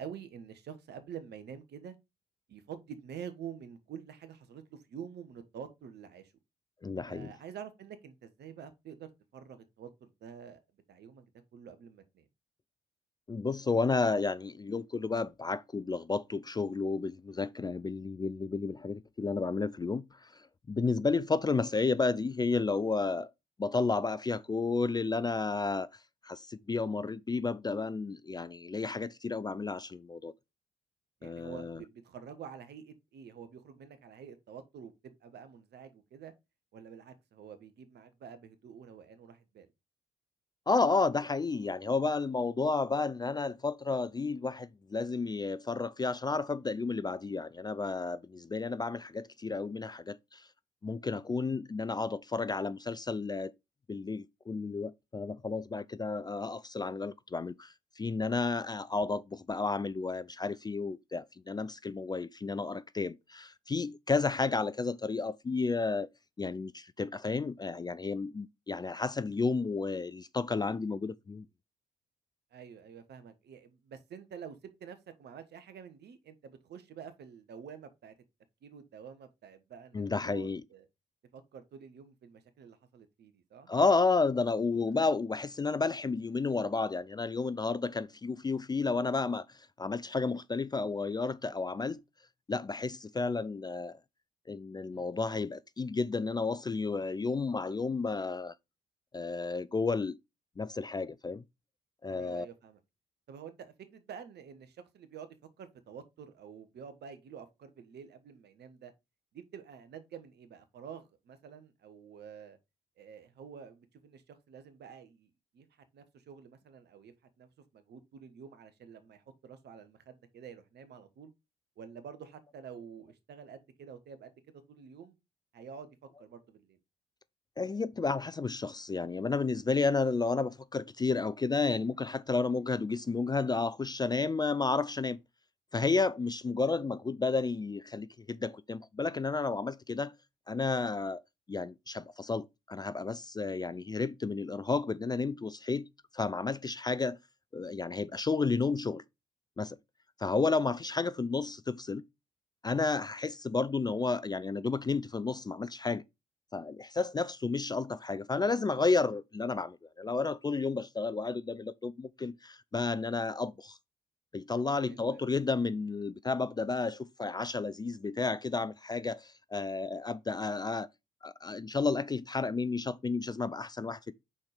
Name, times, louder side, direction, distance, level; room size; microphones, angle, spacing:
voice 1, 0.0-2.0 2.5-6.3 7.1-10.6 10.9-11.3 11.5-12.3 31.2-36.3 36.7-39.7 72.5-78.1 78.6-80.8 81.3-83.7 94.9-95.1 102.1-102.8 103.3-108.9 109.3-112.6 113.0-115.7 115.9-117.5 117.7-121.3 121.8-125.2 125.5-126.8 164.9-165.2, right 7 dB, 60° right, 1.1 m, -48 dB
voice 2, 6.8-7.3 13.3-20.3 20.7-23.3 23.6-25.9 26.2-30.3 31.2-31.8 40.7-50.5 50.8-53.5 53.9-66.1 66.4-71.4 79.9-80.6 83.7-89.4 89.8-92.0 92.5-94.0 94.5-98.5 99.1-100.2 100.6-101.4 102.0-102.5 127.6-135.2 135.7-140.2 140.5-141.2 141.5-145.9 146.1-147.2 147.5-149.0 149.6-149.8 150.2-152.0 152.6-156.0 156.5-163.8 164.3-170.9 171.2-174.1, left 4 dB, 20° left, 0.4 m, -32 dB
5.7 x 4.4 x 4.8 m
hypercardioid pair, 45°, 20 cm